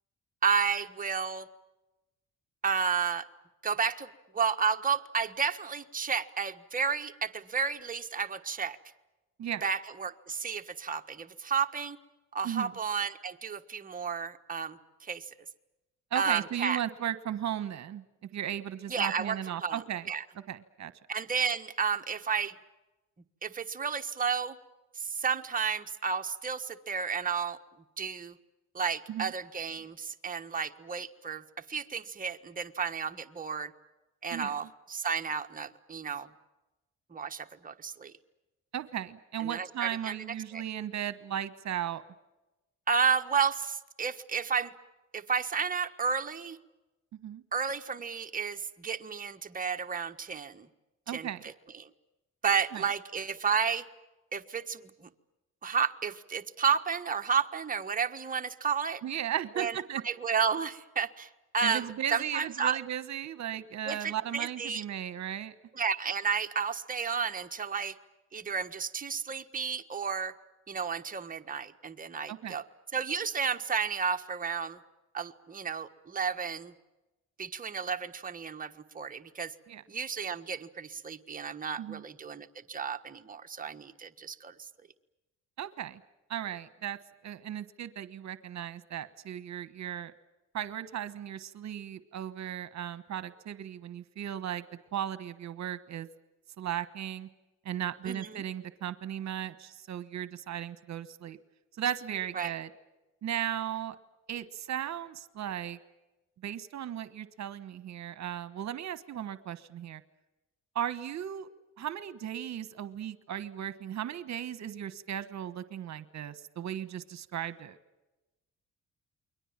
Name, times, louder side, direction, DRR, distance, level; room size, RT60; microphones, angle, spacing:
voice 1, 0.4-1.5 2.6-3.3 3.6-8.8 9.6-12.0 12.3-15.3 16.1-16.8 18.9-19.8 20.1-20.2 21.1-22.5 23.4-24.6 25.0-27.6 28.0-28.3 28.7-31.4 31.7-33.7 34.2-36.3 37.1-38.1 39.4-40.1 40.5-40.6 42.9-44.7 45.1-46.6 47.5-50.7 51.1-51.3 51.8-51.9 52.4-53.8 54.3-55.1 55.6-59.0 59.6-59.7 60.0-61.3 61.5-62.8 63.9-64.8 65.8-67.9 68.3-70.3 70.7-72.6 72.9-74.8 75.1-76.7 77.4-79.5 79.9-84.5 98.0-98.4 102.3-102.5, right 6 dB, 25° right, 6 dB, 1.4 m, -32 dB
voice 2, 16.1-18.0 18.3-20.1 20.5-20.9 29.1-29.3 34.3-34.5 38.7-42.0 47.2-47.4 51.1-51.4 52.7-52.9 59.0-60.0 61.6-65.5 72.3-72.6 79.7-79.8 81.8-82.0 85.6-86.0 86.3-87.0 87.2-90.1 90.5-94.6 94.9-96.1 96.6-97.3 97.6-101.4 101.7-102.7 103.2-104.0 104.3-105.8 106.4-110.0 110.7-111.5 111.8-117.8, right 10 dB, 65° right, 13 dB, 1.3 m, -36 dB
29.5 x 22.5 x 7.5 m, 1.0 s
cardioid pair, 90°, 30 cm